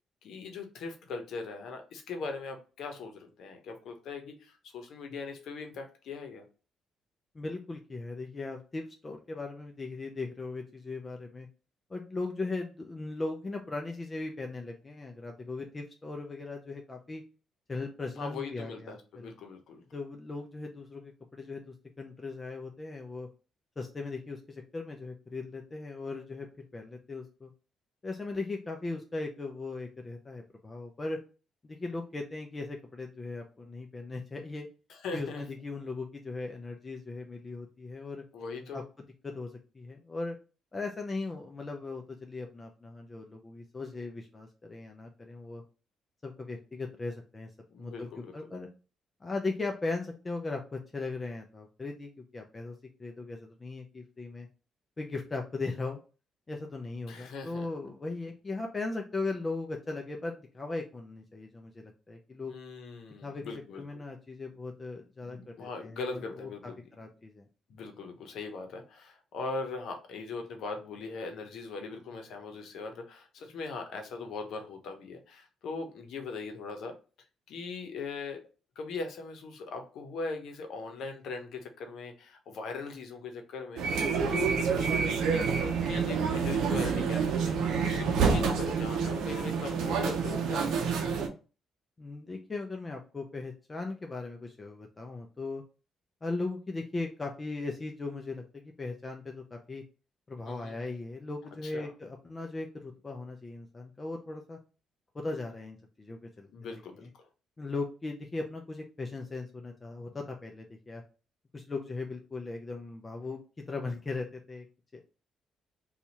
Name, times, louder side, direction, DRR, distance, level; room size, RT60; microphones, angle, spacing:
voice 1, 0.2-6.4 18.2-19.8 34.9-35.4 38.3-38.8 47.7-48.3 57.1-57.7 62.4-64.0 65.3-66.9 67.7-76.9 77.5-78.4 78.8-90.7 100.4-100.9 101.6-101.9 106.5-107.3, left 4 dB, 75° left, 5 dB, 0.9 m, -40 dB
voice 2, 7.3-11.5 11.9-17.2 17.7-19.3 19.9-23.3 23.8-26.5 26.7-27.5 28.0-31.2 31.6-34.7 35.1-38.2 38.7-38.8 39.2-40.4 40.7-45.6 46.2-47.5 47.8-48.1 48.3-48.7 49.2-54.5 55.0-56.0 56.5-62.6 63.2-66.7 67.0-67.5 92.0-95.6 96.2-99.8 100.3-104.6 105.1-107.1 107.6-111.0 111.5-114.7 114.9-115.1, left 3 dB, 30° left, 2 dB, 0.6 m, -38 dB
sound 1, 83.8-91.3, right 5 dB, 80° right, 0.6 m, -28 dB
2.8 x 2.4 x 4.1 m, 0.34 s
cardioid pair, 80°, 0 cm